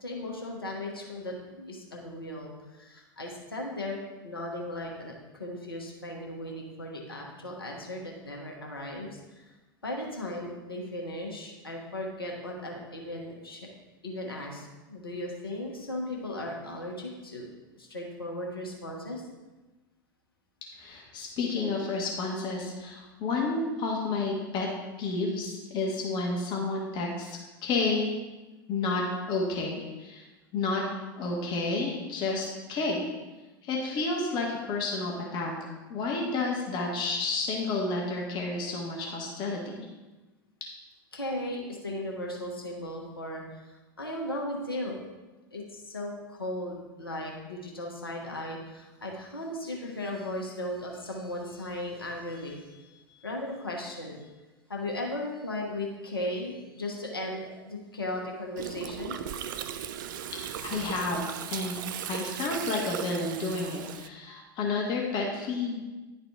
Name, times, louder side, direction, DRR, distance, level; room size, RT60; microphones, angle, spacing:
voice 1, 0.0-4.0 4.2-9.5 9.8-13.7 14.0-17.5 17.8-19.2 41.1-45.0 45.5-54.3 54.7-59.2, left 1 dB, 80° left, -1 dB, 1.1 m, -37 dB
voice 2, 20.8-24.7 25.0-28.1 28.7-29.0 29.3-30.2 30.5-30.8 31.2-33.0 33.6-35.5 35.9-39.9 60.6-61.8 62.0-65.8, left 3 dB, 40° left, -1 dB, 1.4 m, -30 dB
Gurgling, 58.6-64.1, right 9 dB, 60° right, 0.4 m, -37 dB
11.0 x 4.0 x 3.6 m, 1.1 s
figure-of-eight pair, 80°, 12 cm